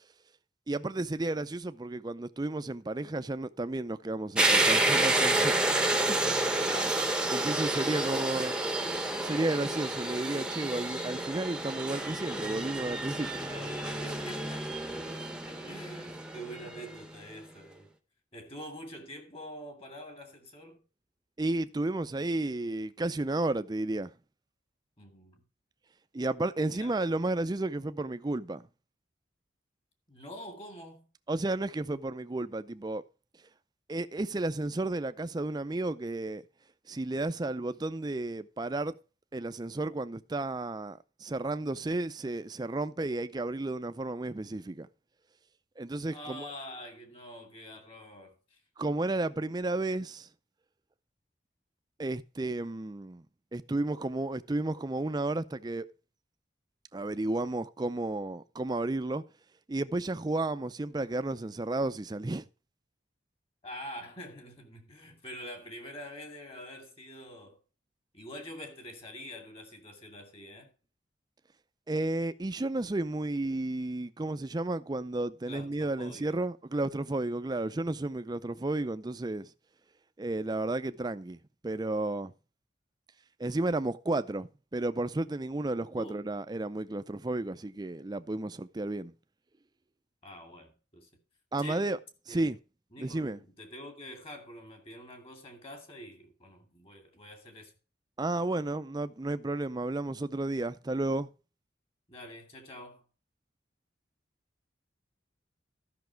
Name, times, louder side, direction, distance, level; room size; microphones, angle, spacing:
voice 1, 0.7-5.6 6.1-6.2 7.3-8.5 9.2-13.5 21.4-24.1 26.1-28.6 31.3-33.0 33.9-36.4 36.9-38.9 39.3-44.9 45.8-46.5 48.8-50.3 52.0-53.2 53.5-55.9 56.9-59.2 59.7-62.4 71.9-79.5 80.2-82.3 83.4-89.1 91.5-92.0 92.3-92.6 93.0-93.4 98.2-101.3, right 2 dB, 20° right, 0.5 m, -32 dB
sound 1, 4.4-17.1, right 2 dB, 5° right, 0.8 m, -29 dB
voice 2, 6.6-7.1 7.5-8.5 9.6-10.0 13.5-14.9 15.5-17.9 18.3-20.8 25.0-25.4 26.7-26.9 30.1-31.1 46.1-48.6 63.6-67.6 68.1-70.7 75.5-76.4 86.0-86.2 90.2-91.1 91.6-91.9 92.3-92.4 92.9-97.7 102.1-103.1, equal, 30° left, 2.2 m, -46 dB
12.5 x 5.9 x 4.5 m
head